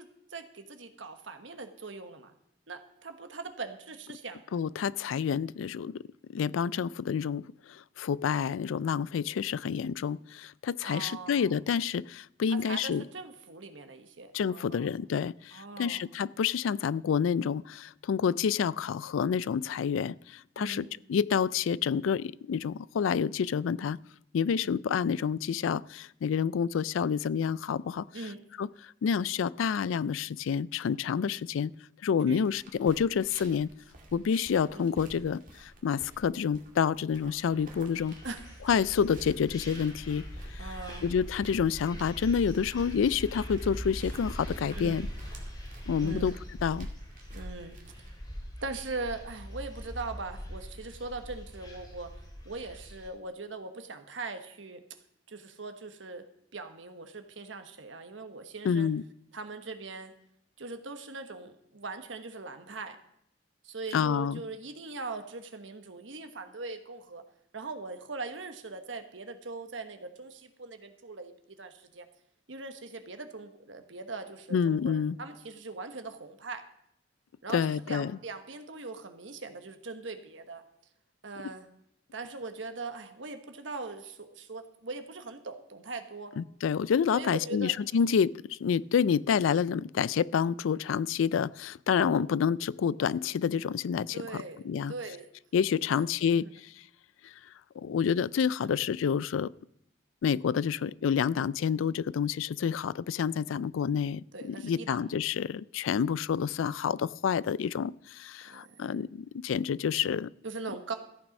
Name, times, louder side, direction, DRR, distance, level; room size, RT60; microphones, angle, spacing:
voice 1, 0.0-2.3 2.7-4.4 10.8-11.5 12.5-14.9 15.5-16.0 20.6-20.9 28.1-28.4 32.3-32.4 38.2-38.6 40.6-41.1 44.8-44.9 46.0-46.3 47.3-48.1 48.6-52.1 52.4-54.8 55.3-56.2 56.5-58.9 59.3-60.1 60.6-63.0 63.6-67.2 67.5-72.1 72.5-76.6 77.4-80.6 81.2-81.7 82.1-86.3 87.1-88.1 94.1-95.3 95.9-96.0 96.3-96.5 104.3-105.0 108.4-108.7 110.4-110.9, right 3 dB, 75° right, 8 dB, 1.3 m, -41 dB
voice 2, 4.5-6.0 6.3-13.0 14.3-24.0 24.3-28.1 28.6-28.7 29.0-31.7 32.0-33.7 34.1-38.1 38.7-40.3 41.0-45.1 45.9-46.3 46.6-46.9 58.6-59.0 63.9-64.4 74.5-75.2 77.5-78.1 86.4-94.9 95.5-96.7 97.8-99.5 100.2-110.3, left 7 dB, 90° left, 21 dB, 0.3 m, -28 dB
sound 1, 32.4-48.1, right 2 dB, 45° right, 2.3 m, -53 dB
sound 2, 37.4-53.1, equal, 20° left, 2.6 m, -42 dB
14.0 x 8.7 x 5.3 m, 0.75 s
head